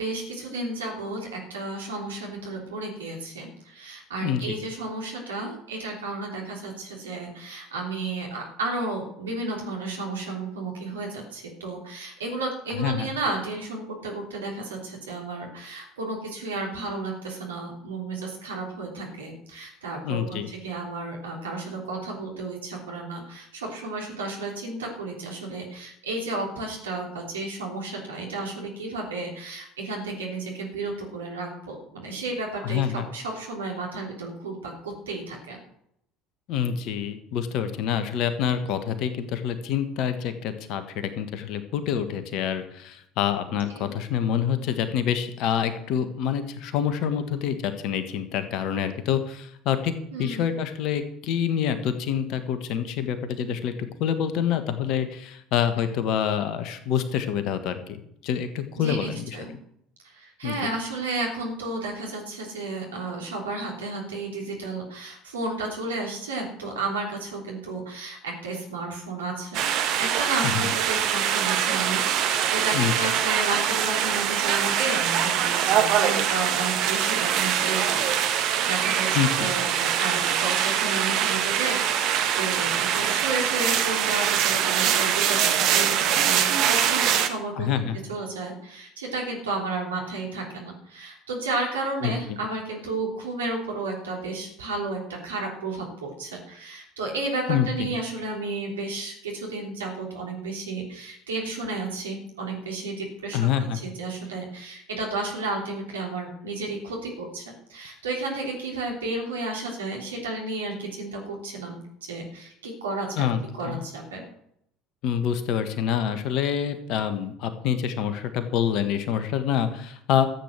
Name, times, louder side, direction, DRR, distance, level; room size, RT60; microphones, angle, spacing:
voice 1, 0.0-35.6 43.7-43.9 50.1-50.4 58.8-59.5 60.0-79.1 79.4-113.3 113.6-114.2, right 3 dB, 75° right, -1 dB, 3.3 m, -32 dB
voice 2, 4.2-4.6 12.8-13.1 20.0-20.5 32.6-33.1 36.5-49.9 50.2-53.7 54.0-57.8 58.2-59.2 60.4-60.5 70.5-70.7 72.7-72.9 79.1-79.5 87.6-88.0 92.0-92.1 97.5-97.9 103.3-103.8 113.2-113.8 115.0-120.3, left 9 dB, 50° left, 10 dB, 1.5 m, -26 dB
sound 1, 69.5-87.3, right 9 dB, 50° right, 1.3 m, -23 dB
13.5 x 8.5 x 6.2 m, 0.73 s
figure-of-eight pair, 60°, 0 cm